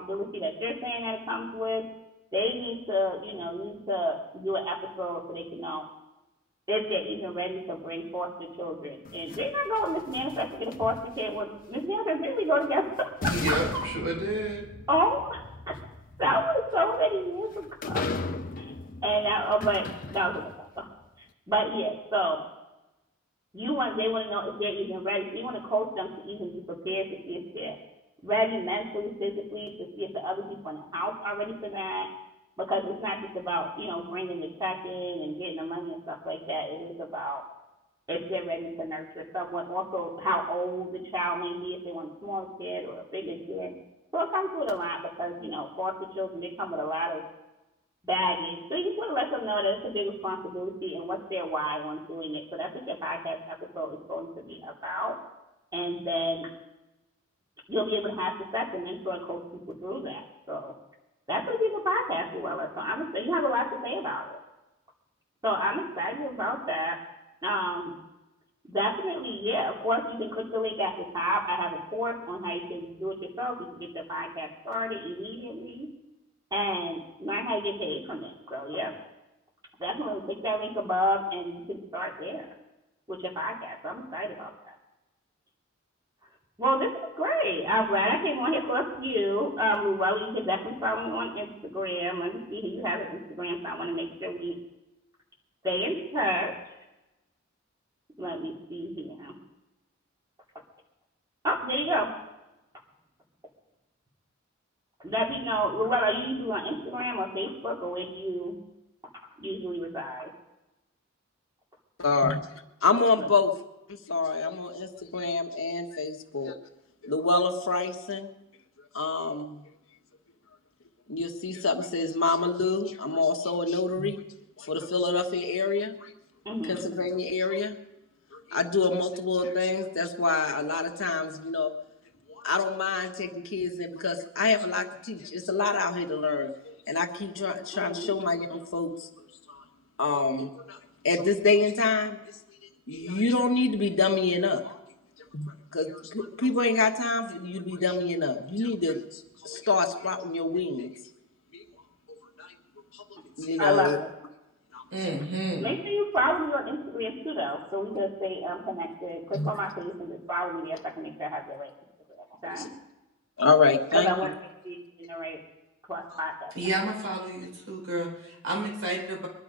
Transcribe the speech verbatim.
ability that you're saying that it comes with, they need to, you know, need to do an episode so they can know if they're even ready to bring foster children. And they're not going to Miss Manifest to get a foster kid when Miss Manifest really go together. Yeah, sure did. Oh, that was so many years ago. And that, oh, but that was But yeah, so you want, they want to know if they're even ready. So you want to coach them to even be prepared to see if they're ready mentally, physically, to see if the other people in the house are ready for that. Because it's not just about, you know, bringing the check in and getting the money and stuff like that. It is about if they're ready to nurture someone. Also, how old the child may be, if they want a small kid or a bigger kid. So it comes with a lot because, you know, foster children, they come with a lot of baggage. So you just want to let them know that it's a big responsibility and what's their why on doing it. So that's what your podcast episode is going to be about. And then you'll be able to have success and mentor and coach people through that. So that's what people podcast do well. So I'm excited. You have a lot to say about it. So I'm excited about that. Um, definitely, yeah. Of course, you can click the link at the top. I have a course on how you can do it yourself. You can get your podcast started immediately and learn how to get paid from it. So yeah, definitely click that link above and you can start there with your podcast. So I'm excited about that. Well, this is great. I'm glad I came on here for a few. Um, well, you can definitely follow me on Instagram. Let me see who you have on Instagram, so I want to make sure we stay in touch. Let me see here. Oh, there you go. Let me know. Well, are you usually on Instagram or Facebook, or where do you usually reside? Sorry, I'm on both. I'm sorry, I'm on Instagram and Facebook. Luella Frankson. Um, you'll see something says Mama Lou. I'm also a notary for the Philadelphia area, mm-hmm. Pennsylvania area. I do a multiple things. That's why a lot of times, you know, I don't mind taking kids in because I have a lot to teach. It's a lot out here to learn, and I keep try, trying to show my young folks. Um, at this day and time, you don't need to be dummying up because people ain't got time for you to be dummying up. You need to start sprouting your wings. You know? I love it. Mm-hmm. Make sure you follow me on Instagram too, though, so we can stay um, connected. Click on my face and just follow me there so I can make sure I have the right Instagram. Okay? All right. Thank you. I want to be in the right class podcast. Yeah, I'm going to follow you too, girl. I'm excited about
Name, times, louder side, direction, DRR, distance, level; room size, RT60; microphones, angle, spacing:
voice 1, 0.0-1.8 2.3-5.8 6.7-13.1 13.5-13.8 14.9-15.4 15.7-15.8 16.2-18.0 19.0-20.9 21.5-22.4 23.5-27.7 28.2-32.1 32.6-37.4 38.1-43.7 44.1-47.2 48.0-55.1 55.7-56.5 57.7-59.4 59.8-60.7 61.3-64.4 65.4-67.0 67.4-67.9 68.7-75.9 76.5-78.9 79.8-82.4 83.1-84.5 86.6-86.9 87.2-94.5 95.6-96.5 98.2-99.4 101.4-102.1 105.0-108.6 109.4-110.3 126.4-126.9 137.7-138.1 153.6-154.1 155.6-161.7 162.4-162.7 163.9-164.3 164.6-165.4 165.9-166.5, equal, 20° right, -1 dB, 3.0 m, -30 dB
sound 1, 9.0-11.4 12.6-12.7 13.2-20.7, left 3 dB, 45° left, 0.8 m, -37 dB
voice 2, 13.3-14.6 154.9-155.8 166.5-169.3, right 1 dB, 80° right, 0 dB, 4.0 m, -31 dB
voice 3, 112.0-112.4 112.8-113.5 113.9-116.5 117.0-118.3 118.9-119.6 121.1-124.2 124.6-126.1 126.7-127.8 128.3-131.7 132.4-139.1 139.5-139.6 140.0-140.8 141.0-142.2 142.9-144.8 145.3-150.9 151.5-151.6 152.4-152.5 152.9-153.0 153.4-154.0 154.7-154.8 159.3-159.5 162.5-162.7 163.4-164.1 166.1-166.2, left 4 dB, 90° left, 5 dB, 1.4 m, -27 dB
23.0 x 11.5 x 5.2 m, 0.97 s
head